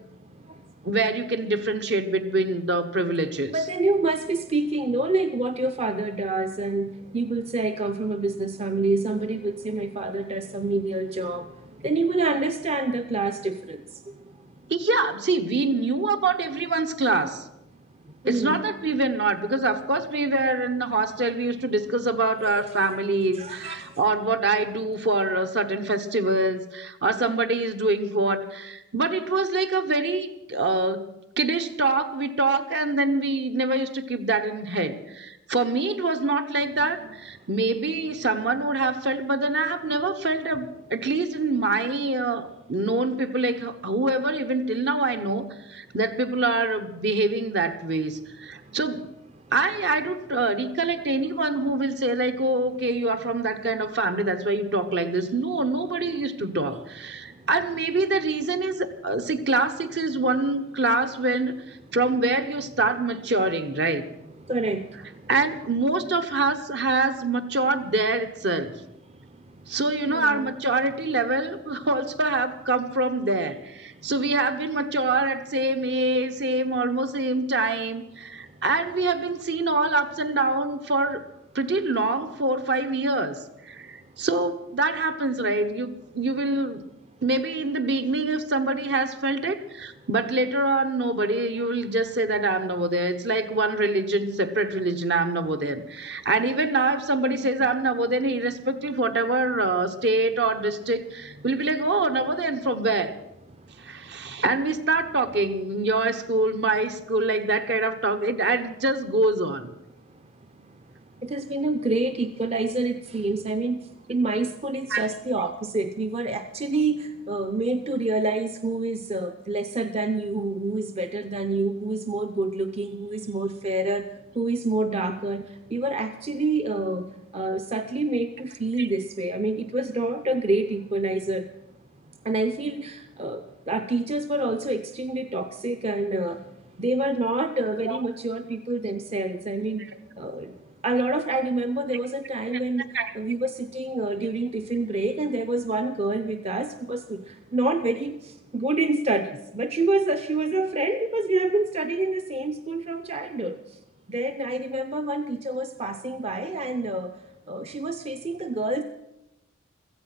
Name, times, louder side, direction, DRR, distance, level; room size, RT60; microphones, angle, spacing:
voice 1, 0.2-0.7 3.5-14.4 14.6-14.7 18.0-18.6 22.4-22.8 23.3-24.0 37.0-37.1 48.5-48.8 57.2-57.5 64.4-65.3 69.1-69.8 70.0-70.5 74.0-74.1 78.3-78.6 97.3-97.5 103.5-104.1 110.6-110.8 111.2-131.5 132.2-136.5 136.8-140.6 140.8-153.8 154.1-157.2 157.5-158.8, right 2 dB, 30° right, 8 dB, 0.6 m, -27 dB
voice 2, 0.8-3.5 14.7-17.4 18.3-49.1 49.5-64.0 65.3-68.7 69.7-81.2 81.5-83.4 83.7-86.8 87.2-103.1 103.8-109.7 114.9-115.0 128.8-128.9 137.9-138.0 142.9-143.1, right 2 dB, 60° right, 7 dB, 1.1 m, -25 dB
16.5 x 14.0 x 5.9 m, 0.90 s
head